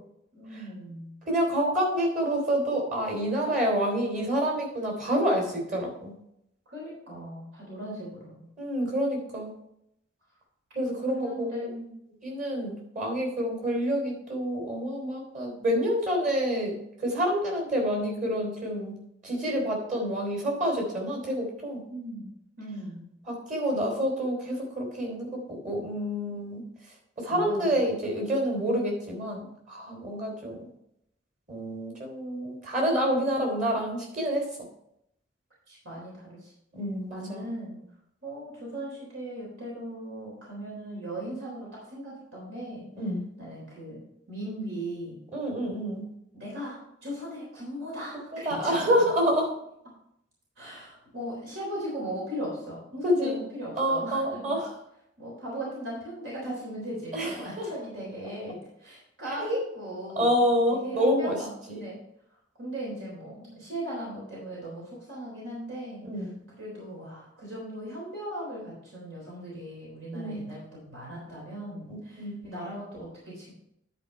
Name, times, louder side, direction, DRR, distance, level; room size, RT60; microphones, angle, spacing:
voice 1, 0.3-1.1 6.7-8.5 11.0-11.9 21.9-22.3 22.6-23.1 27.3-27.8 35.7-36.5 37.1-37.8 38.2-42.9 43.4-44.0 44.3-45.2 46.3-49.1 50.6-54.6 55.2-60.4 60.7-62.0 62.6-66.3 66.5-73.5, right 1 dB, 75° right, -5 dB, 3.6 m, -38 dB
voice 2, 1.3-6.1 8.6-9.5 10.7-11.7 12.2-21.8 23.3-26.6 27.2-30.7 31.5-34.6 36.7-37.5 43.0-43.2 45.3-46.1 48.4-49.5 53.0-53.4 53.7-54.7 57.1-57.6 59.4-59.6 60.1-61.4 61.7-61.9 66.0-66.3 70.1-70.4 71.9-72.4, equal, 45° right, 1 dB, 3.4 m, -28 dB
10.5 x 4.8 x 5.3 m, 0.78 s
head